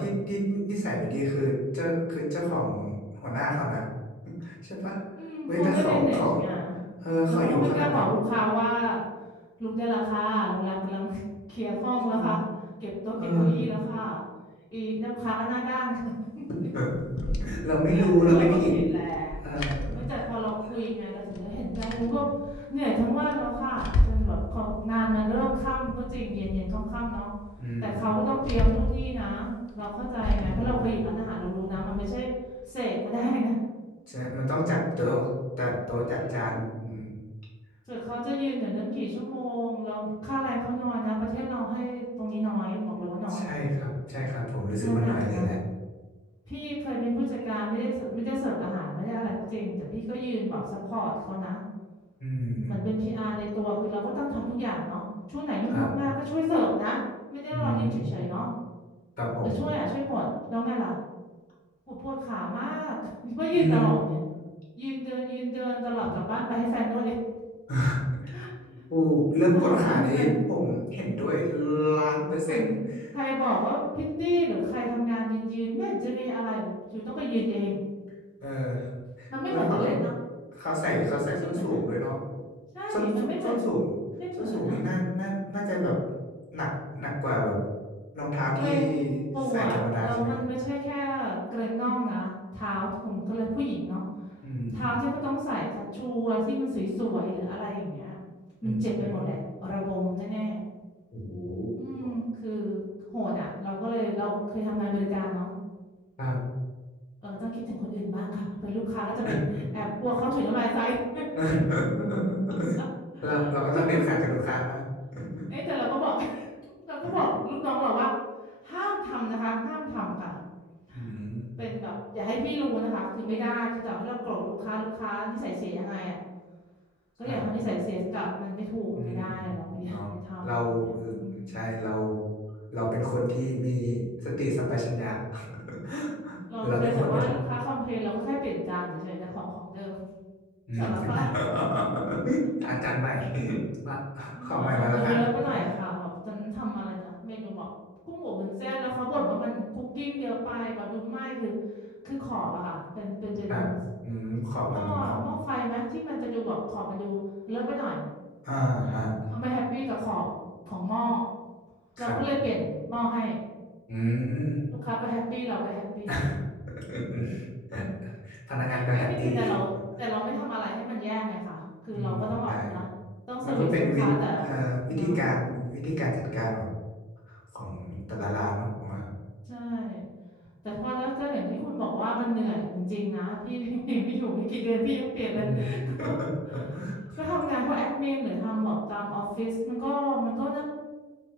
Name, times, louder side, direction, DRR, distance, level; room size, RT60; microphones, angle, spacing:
voice 1, 0.0-2.9 3.2-3.8 4.4-5.0 5.5-6.4 7.0-8.1 12.1-12.3 13.2-13.5 16.7-18.7 19.4-20.1 21.9-22.2 27.6-28.1 30.4-30.9 34.1-35.3 35.6-37.2 43.3-45.6 52.2-52.7 55.7-55.9 57.5-58.0 59.2-59.6 63.5-63.9 66.0-66.1 67.7-68.5 68.9-73.1 78.4-78.9 79.2-79.9 80.5-82.2 82.9-83.1 83.4-83.9 84.4-86.0 86.5-86.7 87.0-87.6 88.1-89.2 89.5-90.4 94.4-94.8 98.6-98.8 99.0-99.2 101.1-101.7 102.0-102.1 106.2-106.4 109.2-109.4 111.3-112.8 113.2-114.8 115.1-115.5 117.0-117.1 120.9-121.5 127.2-127.4 128.9-129.5 129.8-130.1 130.4-131.1 131.5-132.2 132.7-137.3 140.7-145.5 153.5-153.7 154.0-155.2 158.4-159.1 162.0-162.2 163.9-164.6 166.1-166.4 166.7-169.5 171.9-172.7 173.4-174.1 174.4-176.7 177.3-179.1 185.3-185.6 186.0-187.0, equal, 40° left, -5 dB, 1.0 m, -28 dB
voice 2, 5.2-6.8 7.3-9.1 9.6-11.2 11.5-12.4 12.8-14.2 14.7-16.7 17.9-19.4 19.9-27.3 27.8-32.3 32.7-33.6 36.0-36.7 37.9-43.6 44.8-45.5 46.5-51.6 52.7-55.0 55.3-57.0 57.3-58.5 59.4-61.0 61.9-63.0 63.2-64.2 64.8-67.1 68.3-68.8 69.5-70.4 72.5-72.8 73.1-77.8 79.3-80.1 81.4-81.8 82.7-83.7 84.2-84.8 88.5-94.0 94.7-98.2 98.6-100.6 101.8-102.8 103.1-105.5 107.2-111.2 113.1-114.0 115.5-116.5 116.9-118.1 118.6-120.4 120.9-121.1 121.6-126.2 127.2-131.6 136.5-140.0 140.8-141.2 144.4-147.6 148.1-151.5 152.0-153.8 154.7-157.2 157.5-158.1 159.3-160.2 160.7-161.2 162.0-163.4 164.8-166.1 168.7-169.7 170.0-172.9 173.3-174.5 174.9-175.2 179.5-180.1 180.6-186.1 186.5-186.6 187.2-190.6, equal, 15° left, -11 dB, 0.6 m, -30 dB
sound 1, 16.9-20.6 20.8-20.9 21.3-22.6 23.1-24.4 24.6-27.2 27.6-27.7 28.0-29.0 29.7-32.1, left 1 dB, 65° left, 0.3 m, -31 dB
2.8 x 2.2 x 3.2 m, 1.3 s
head